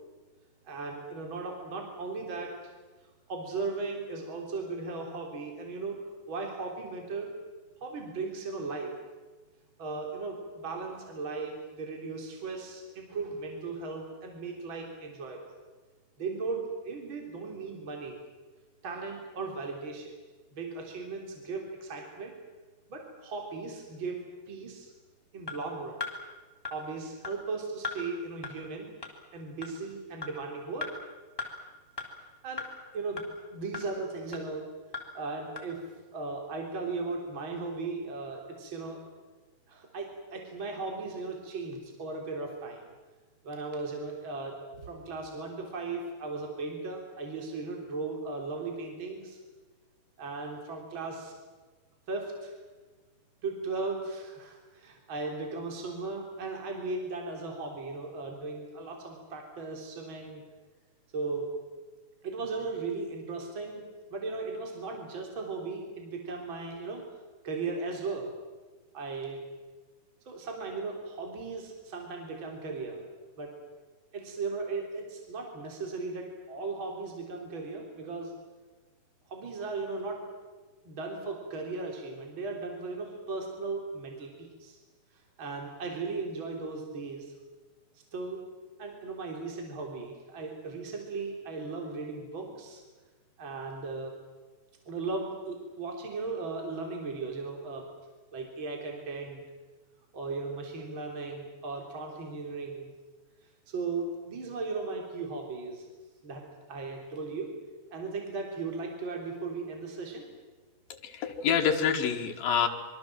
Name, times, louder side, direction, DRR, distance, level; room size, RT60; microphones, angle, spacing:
voice 1, 0.7-2.7 3.3-7.3 7.8-8.9 9.8-15.6 16.2-18.2 18.8-20.1 20.5-22.3 22.9-24.9 25.3-26.0 26.7-28.9 29.3-31.0 32.4-32.7 32.9-34.7 35.1-39.0 39.7-42.9 43.4-49.4 50.2-51.3 52.1-52.6 53.4-60.4 61.1-61.6 62.2-63.8 64.1-67.0 67.4-68.3 68.9-69.4 70.3-73.1 73.4-73.6 74.1-78.3 79.3-80.2 80.8-84.8 85.4-87.3 88.1-88.4 88.8-92.8 93.4-94.2 94.9-97.9 98.3-99.4 100.1-102.9 103.7-105.8 106.2-107.5 107.9-110.3, right 3 dB, 35° right, 1 dB, 4.0 m, -37 dB
sound 1, 25.5-25.6 26.0-26.1 26.6-26.7 27.2-27.3 27.8-28.0 28.4-28.5 29.0-29.1 29.6-29.7 30.2-30.3 30.8-30.9 31.4-31.5 32.0-32.1 32.6-32.7 33.2-33.3 33.7-33.8 34.3-34.4 34.9-35.0 35.6-35.7, left 4 dB, 5° left, 3.2 m, -36 dB
voice 2, 110.9-112.7, left 7 dB, 80° left, 3 dB, 3.7 m, -27 dB
26.5 x 24.0 x 7.6 m, 1.3 s
omnidirectional pair, 4.0 m